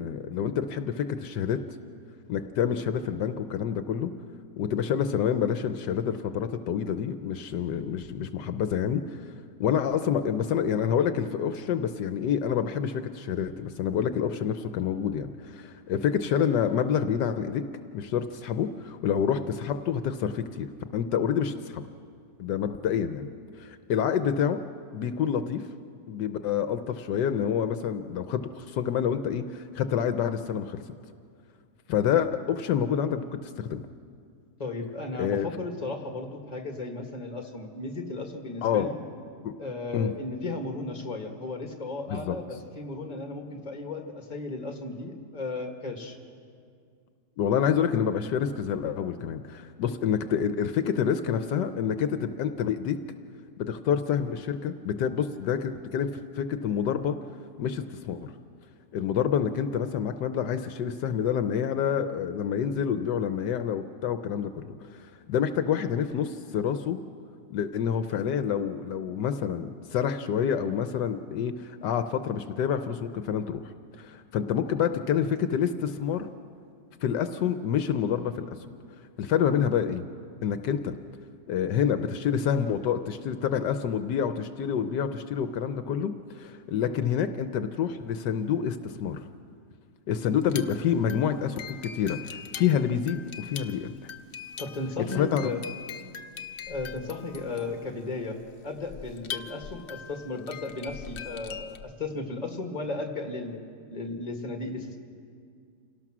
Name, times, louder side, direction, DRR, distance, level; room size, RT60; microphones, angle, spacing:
voice 1, 0.0-1.6 2.3-4.1 4.6-9.2 9.6-17.6 17.9-21.9 22.4-23.3 23.6-24.6 24.9-25.7 26.1-30.8 31.9-33.8 35.2-35.5 38.6-38.9 39.4-39.5 39.9-40.1 42.1-42.4 47.4-53.0 53.6-56.1 56.3-57.2 57.6-58.3 58.9-67.0 67.5-73.6 74.0-76.3 77.0-78.6 79.2-80.0 80.4-80.9 81.5-89.2 90.1-94.1 95.1-95.5, left 8 dB, 80° left, 9 dB, 1.3 m, -28 dB
voice 2, 34.6-39.0 39.6-46.2 91.0-91.2 94.6-95.6 96.7-98.4 98.6-103.6 103.9-105.0, left 3 dB, 25° left, 3 dB, 1.9 m, -35 dB
sound 1, 90.4-101.9, left 7 dB, 60° left, 0.6 m, -42 dB
27.5 x 18.0 x 6.1 m, 2.3 s
omnidirectional pair, 1.9 m